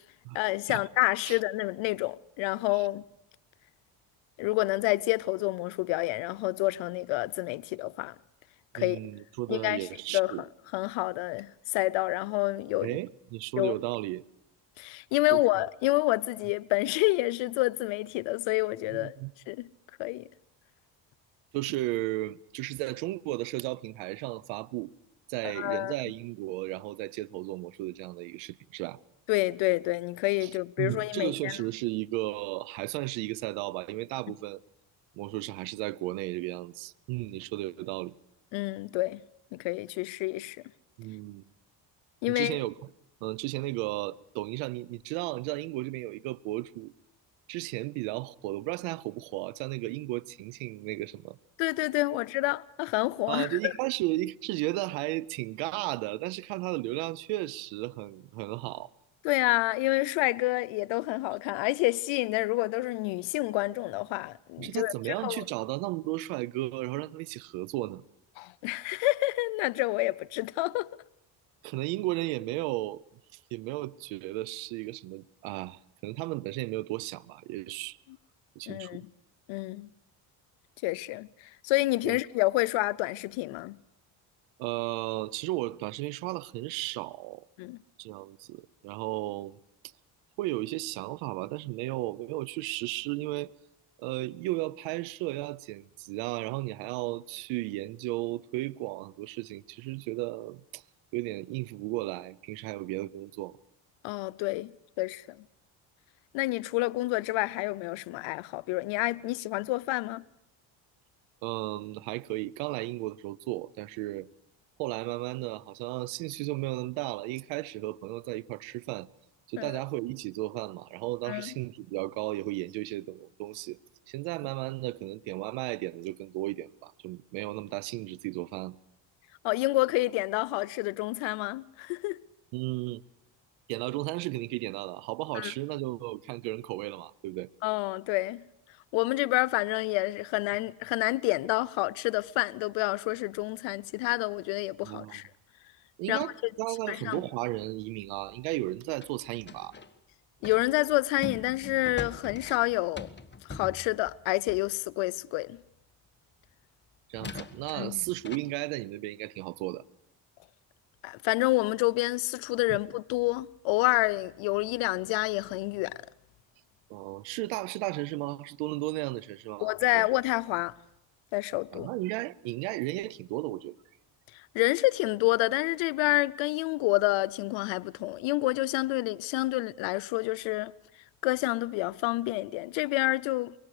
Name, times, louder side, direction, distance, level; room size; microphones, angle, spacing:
voice 1, 0.3-3.0 4.4-8.1 8.7-9.0 9.5-9.8 10.1-10.5 10.7-13.0 13.6-13.8 14.8-19.2 19.5-19.7 20.0-20.3 25.6-26.0 29.3-31.6 34.3-34.4 38.5-39.2 39.5-40.6 42.2-42.6 51.6-53.7 59.2-64.9 65.2-65.4 68.4-70.9 78.7-79.1 79.5-79.9 80.8-81.3 81.6-83.8 87.6-87.8 104.0-104.7 105.0-105.4 106.3-110.2 119.6-119.7 121.3-121.5 129.4-132.2 135.3-135.5 137.6-138.4 138.9-145.2 146.1-146.2 146.9-147.2 150.4-153.1 153.5-155.6 157.7-158.0 161.0-166.0 169.6-170.8 171.3-171.9 174.5-180.7 181.2-183.5, left 21 dB, 85° left, 0.8 m, -28 dB
voice 2, 8.7-10.4 12.8-14.2 15.3-15.4 18.9-19.3 21.5-24.9 25.3-29.0 30.4-30.5 30.8-34.6 35.2-38.2 41.0-41.4 42.3-42.9 43.2-46.9 47.5-51.4 53.3-58.9 64.6-68.0 71.6-73.0 73.5-78.0 78.6-79.0 82.0-82.2 84.6-87.4 88.0-89.6 90.4-93.5 94.0-100.8 101.1-103.6 111.4-114.3 114.8-119.1 119.5-123.8 124.1-128.8 132.5-133.0 133.7-137.5 144.8-145.2 146.0-149.8 157.1-159.8 162.7-162.8 166.9-170.1 171.7-173.8, right 18 dB, 85° right, 0.8 m, -34 dB
sound 1, 147.1-150.0 150.4-154.8 156.5-156.6 157.1-158.4, left 4 dB, 25° left, 1.4 m, -43 dB
24.5 x 23.5 x 4.9 m
supercardioid pair, 80°, 45 cm